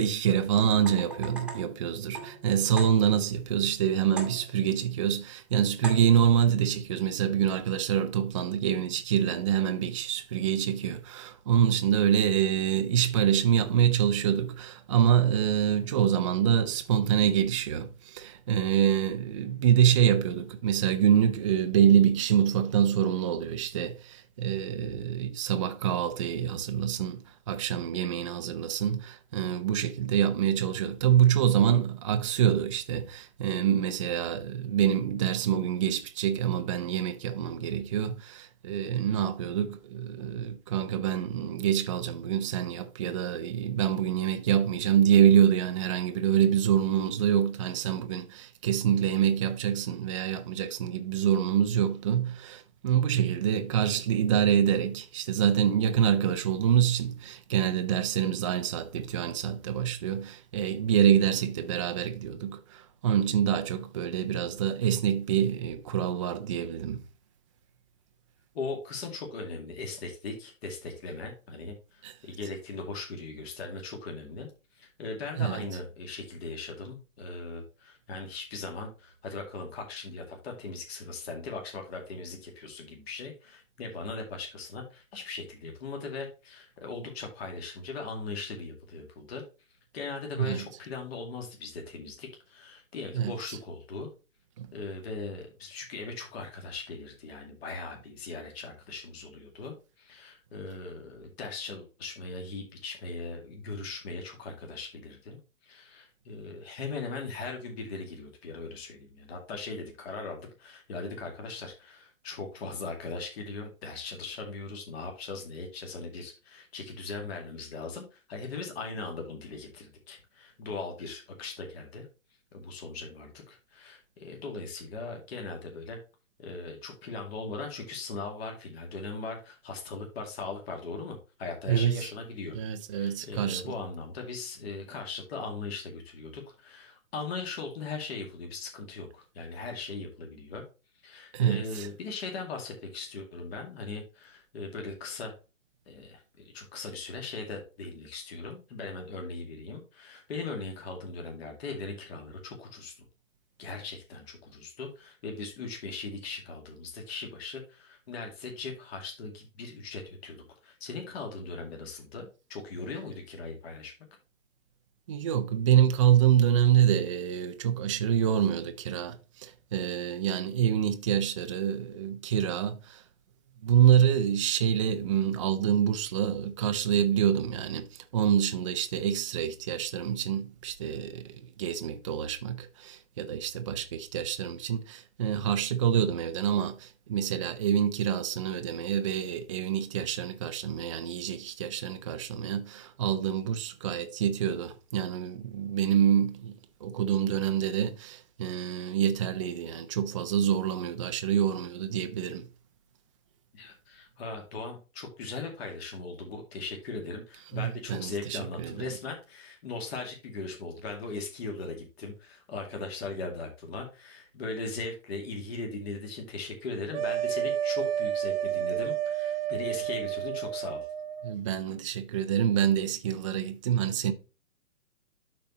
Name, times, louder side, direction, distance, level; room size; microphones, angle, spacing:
voice 1, 0.0-67.0 72.0-72.1 75.4-75.7 90.4-90.6 93.1-93.3 94.6-94.7 131.7-132.0 132.5-133.7 141.3-141.9 165.1-173.0 173.6-177.9 178.1-196.5 196.8-202.5 207.5-208.9 221.2-224.1, right 9 dB, 25° right, 0.5 m, -26 dB
sound 1, 0.8-3.4 4.2-4.8 5.8-6.4, right 3 dB, 5° right, 1.3 m, -41 dB
voice 2, 68.5-74.5 74.7-89.4 89.9-94.1 94.7-122.1 122.5-126.0 126.4-132.6 132.9-140.6 141.0-145.3 145.9-152.9 153.6-160.4 160.6-163.9 203.5-220.9, left 3 dB, 50° left, 2.2 m, -39 dB
sound 2, 216.9-221.3, right 11 dB, 45° right, 1.2 m, -30 dB
12.5 x 4.3 x 2.8 m
hypercardioid pair, 135°, 40 cm